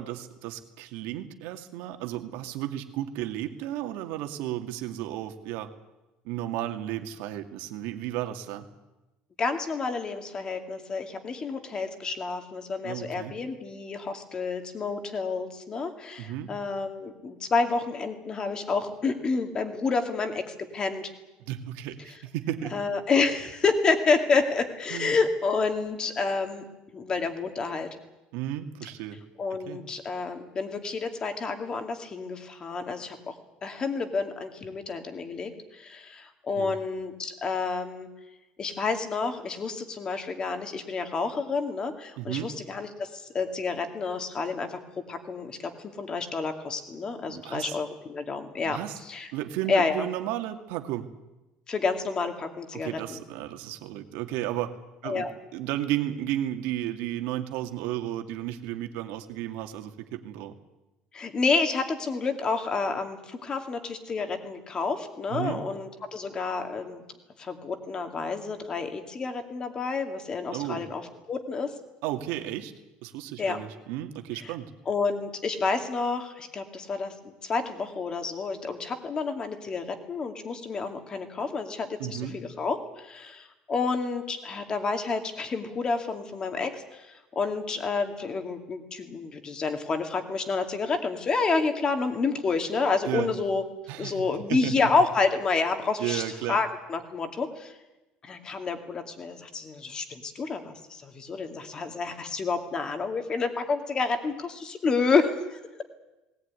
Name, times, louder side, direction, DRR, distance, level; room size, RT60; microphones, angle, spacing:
voice 1, 0.0-5.7 6.2-8.7 12.8-13.4 16.2-16.5 21.4-22.8 24.9-25.2 28.3-29.2 29.7-29.8 36.6-36.7 42.2-42.5 47.3-47.7 48.6-49.0 49.3-51.1 52.7-54.7 55.0-60.5 65.3-65.6 70.5-70.9 72.0-72.7 73.0-74.7 82.0-82.4 93.0-93.3 93.9-94.8 96.0-96.6, right 13 dB, 80° right, 6 dB, 2.3 m, -33 dB
voice 2, 9.4-21.1 22.7-26.6 26.9-27.9 29.4-33.3 33.6-38.1 38.6-44.8 45.1-45.7 46.0-48.8 49.0-49.3 49.7-50.1 51.7-53.0 55.0-55.3 61.1-67.0 67.4-71.7 73.4-73.6 74.4-74.5 74.9-93.6 94.0-97.7 98.2-105.8, left 4 dB, 25° left, 6 dB, 2.3 m, -29 dB
20.0 x 19.0 x 9.8 m, 1.0 s
cardioid pair, 170°, 3 cm